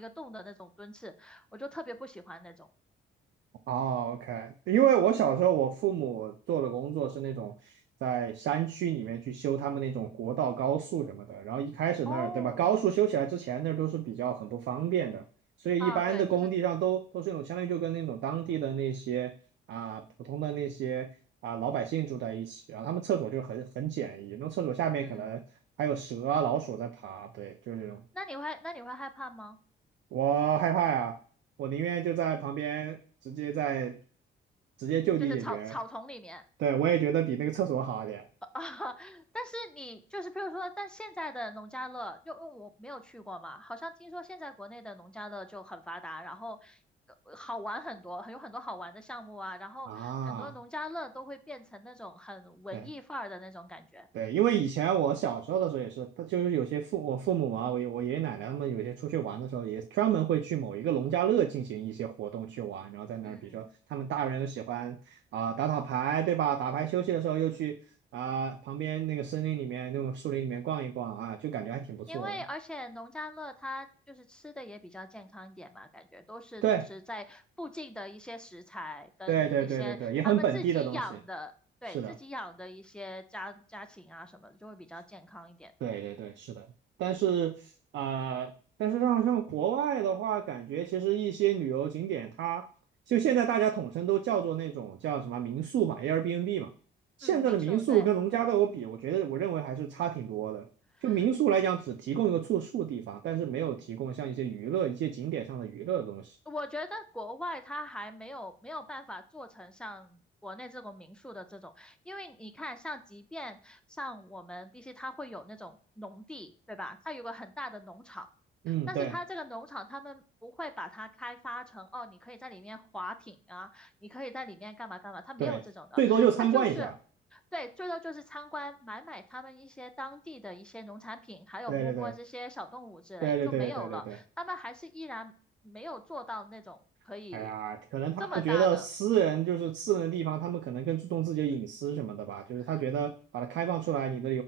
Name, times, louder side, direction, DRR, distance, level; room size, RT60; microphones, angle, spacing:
voice 1, 0.0-2.7 12.1-12.7 15.8-16.3 25.0-25.3 28.1-29.6 35.2-36.4 38.5-46.8 47.3-54.1 63.2-63.7 72.1-81.5 81.8-85.7 97.2-98.1 101.0-101.2 106.5-118.3 118.7-126.0 126.5-126.9 127.3-135.3 135.6-137.5 138.2-138.9 142.6-142.7, left 1 dB, 5° left, 7 dB, 0.4 m, -41 dB
voice 2, 3.7-15.2 15.6-19.3 19.7-21.1 21.4-25.4 25.8-28.0 30.1-31.2 31.6-34.0 34.8-35.7 36.6-38.2 49.9-50.5 52.7-52.8 54.1-67.8 68.1-72.4 76.6-76.9 79.3-81.0 81.9-82.1 85.8-86.7 87.0-88.5 88.8-92.7 93.1-96.7 97.2-100.7 101.0-106.4 118.7-119.1 125.4-125.6 126.0-126.9 131.7-132.1 133.2-134.2 137.3-144.4, right 10 dB, 65° right, 6 dB, 0.4 m, -30 dB
4.2 x 2.0 x 3.8 m, 0.43 s
cardioid pair, 90°, 20 cm